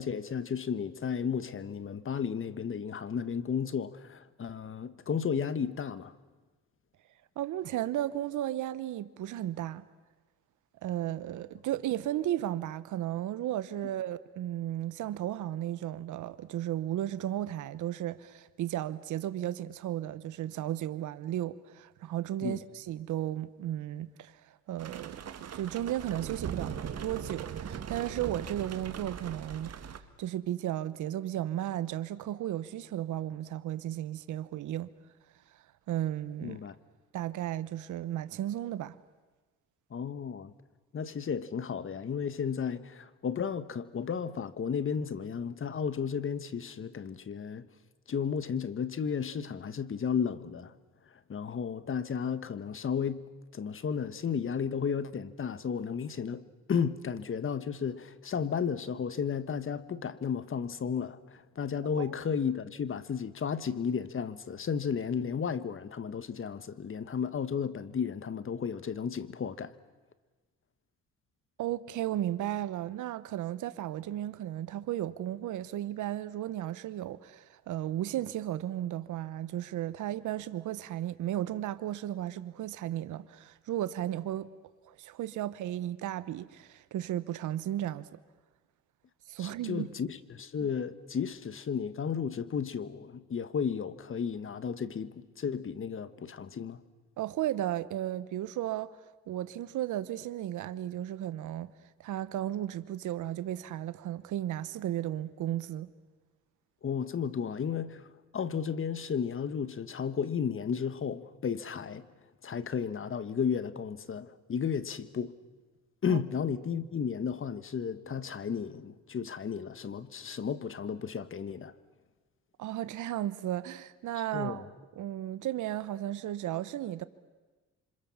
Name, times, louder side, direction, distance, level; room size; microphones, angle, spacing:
voice 1, 0.0-6.2 22.4-22.6 36.4-36.7 39.9-40.5 40.9-47.7 48.1-50.7 51.1-69.7 89.4-96.8 106.8-112.1 112.4-115.3 116.0-121.7 124.3-124.7, left 7 dB, 45° left, 1.5 m, -33 dB
voice 2, 7.4-9.8 10.8-29.7 30.2-34.9 35.9-36.6 37.1-39.0 62.0-62.1 71.6-84.5 84.9-88.1 89.3-89.9 97.2-98.9 99.3-101.7 102.0-105.9 116.1-116.2 122.6-124.6 125.0-127.0, right 12 dB, 75° right, 1.1 m, -34 dB
Big rain and thunder under a window, 24.8-30.0, right 8 dB, 55° right, 1.9 m, -40 dB
28.0 x 26.0 x 7.3 m
cardioid pair, 90°, 30 cm